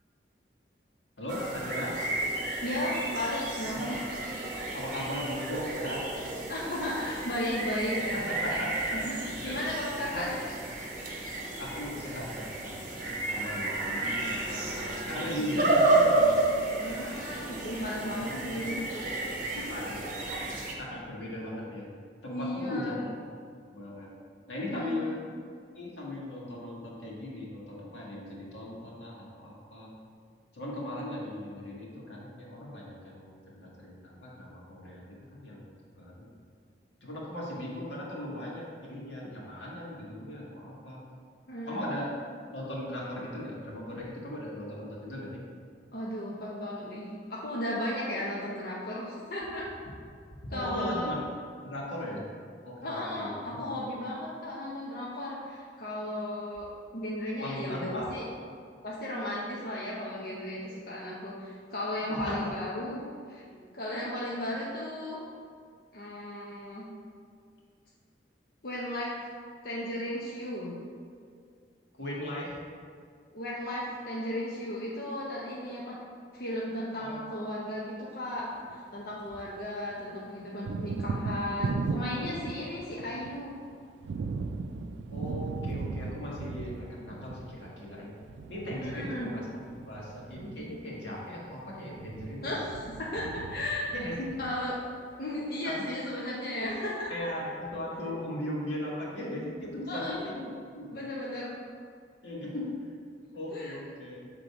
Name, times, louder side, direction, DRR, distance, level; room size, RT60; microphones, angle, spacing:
voice 1, 1.2-1.9 3.7-4.0 4.7-6.0 8.1-9.0 9.4-9.6 10.1-10.3 11.6-16.2 18.1-18.7 19.7-20.0 20.8-21.9 22.2-23.1 23.7-24.1 24.5-25.1 25.7-29.9 30.5-35.1 35.4-36.3 37.0-41.0 41.7-42.1 42.5-45.4 50.5-51.2 51.6-52.2 52.6-53.6 57.4-58.3 62.1-62.5 72.0-72.5 77.0-77.2 85.1-88.1 88.5-92.6 93.9-94.4 95.6-95.9 96.6-96.7 97.1-100.9 102.2-102.8 103.3-104.2, left 1 dB, 85° left, -4 dB, 1.6 m, -38 dB
sound 1, 1.3-20.7, right 2 dB, 50° right, 1.0 m, -31 dB
voice 2, 2.6-4.0 6.5-8.6 8.9-10.4 15.4-15.6 16.8-18.8 19.5-19.7 22.3-23.0 24.7-25.1 41.5-41.9 45.9-49.6 50.5-51.1 52.8-56.7 56.9-58.2 58.8-63.0 63.3-65.2 65.9-66.9 68.6-69.2 69.6-70.7 73.3-76.0 76.3-83.5 88.8-89.3 92.4-94.1 94.4-94.8 95.2-97.1 99.9-100.2 100.9-101.6 103.5-103.8, left 1 dB, 55° left, -6 dB, 0.8 m, -35 dB
Thunder, 78.4-79.6 79.9-95.1, right 4 dB, 75° right, 0.3 m, -38 dB
6.8 x 3.8 x 4.7 m, 2.2 s
head